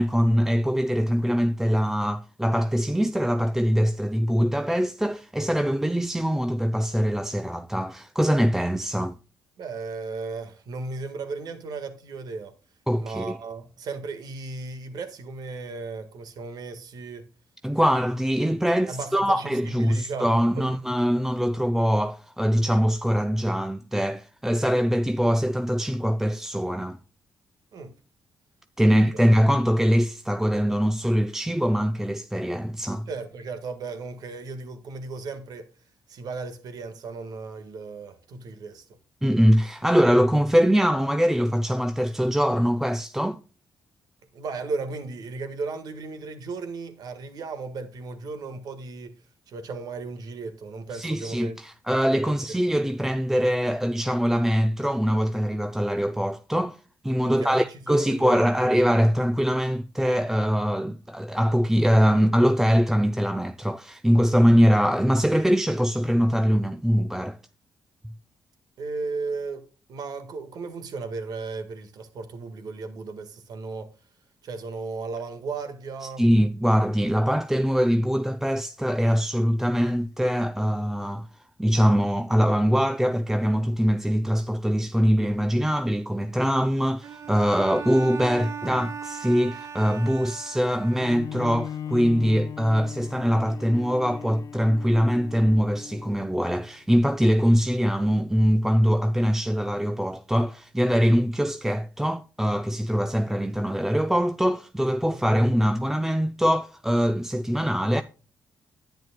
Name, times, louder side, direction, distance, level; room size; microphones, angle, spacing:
voice 1, 0.0-9.2 12.9-13.4 17.6-27.0 28.8-33.1 39.2-43.4 50.9-56.8 57.0-67.4 76.2-81.3 81.6-108.0, equal, 5° right, 0.5 m, -23 dB
voice 2, 9.6-12.5 12.9-17.3 18.9-20.7 27.7-27.9 29.1-29.3 33.1-35.7 36.1-39.0 44.3-49.1 49.5-51.6 52.2-52.6 57.2-58.5 68.8-69.6 69.9-73.9 74.4-76.3 105.1-105.5, right 4 dB, 70° right, 1.5 m, -35 dB
Bowed string instrument, 87.0-91.6, right 7 dB, 45° right, 0.7 m, -38 dB
Bowed string instrument 2, 90.9-96.6, left 8 dB, 60° left, 0.7 m, -38 dB
10.5 x 9.1 x 2.2 m
cardioid pair, 75°, 7 cm